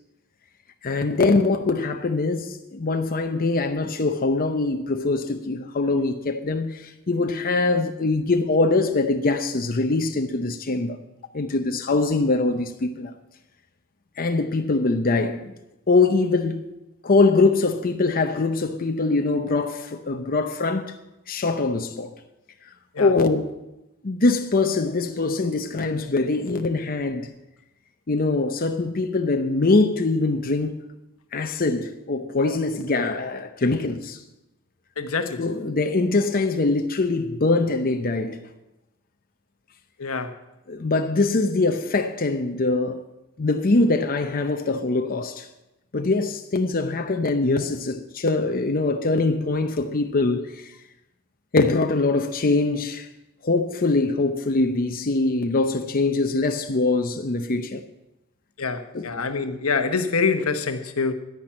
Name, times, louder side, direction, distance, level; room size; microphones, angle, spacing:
voice 1, 0.8-11.0 11.3-13.1 14.2-15.5 15.9-16.7 17.0-20.9 21.3-22.1 23.0-23.5 24.0-27.3 28.1-30.8 31.3-34.2 35.4-38.4 40.7-43.1 43.4-45.5 45.9-50.7 51.5-53.1 53.4-57.8 58.9-59.1, left 3 dB, 40° left, 0.7 m, -23 dB
voice 2, 35.0-35.4 40.0-40.4 58.6-61.1, left 4 dB, 75° left, 1.1 m, -25 dB
11.0 x 10.5 x 8.7 m
head